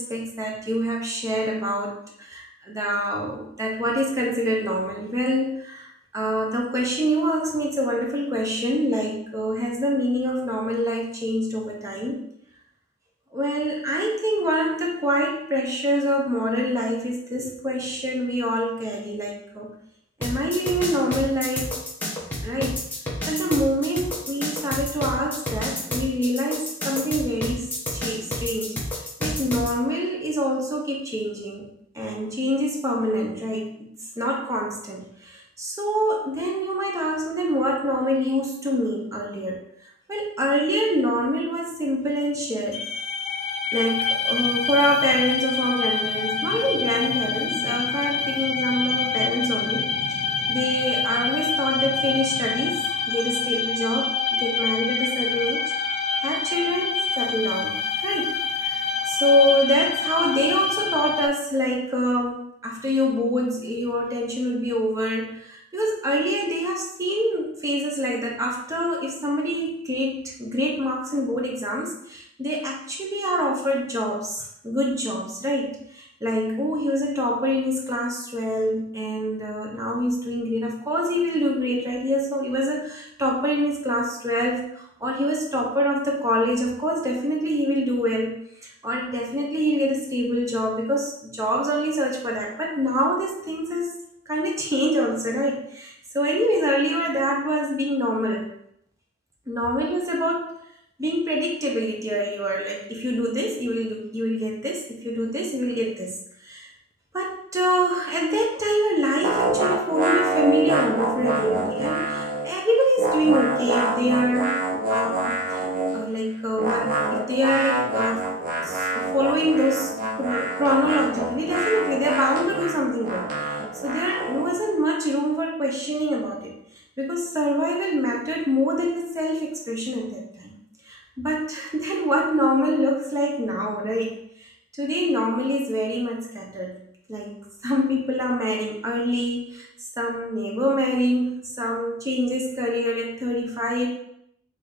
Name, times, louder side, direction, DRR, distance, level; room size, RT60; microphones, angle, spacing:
voice 1, 0.0-12.2 13.3-19.7 20.2-21.7 22.4-22.9 23.3-28.7 29.2-33.9 34.2-39.6 40.1-42.8 43.7-50.2 50.5-55.7 56.2-58.8 59.1-88.4 88.6-94.0 94.3-98.5 99.5-100.6 101.0-106.1 106.4-106.7 107.1-114.6 114.9-115.7 115.9-118.3 118.6-126.5 127.0-130.6 130.9-134.1 134.4-136.8 137.1-139.7 140.0-143.9, equal, 15° right, -1 dB, 0.8 m, -25 dB
sound 1, 20.2-29.7, left 1 dB, 10° left, 0.9 m, -29 dB
sound 2, 42.7-61.3, left 5 dB, 35° left, 0.3 m, -26 dB
sound 3, 109.2-112.5 112.8-116.1 116.5-124.6, right 2 dB, 50° right, 0.8 m, -26 dB
4.0 x 3.4 x 3.1 m, 0.72 s
head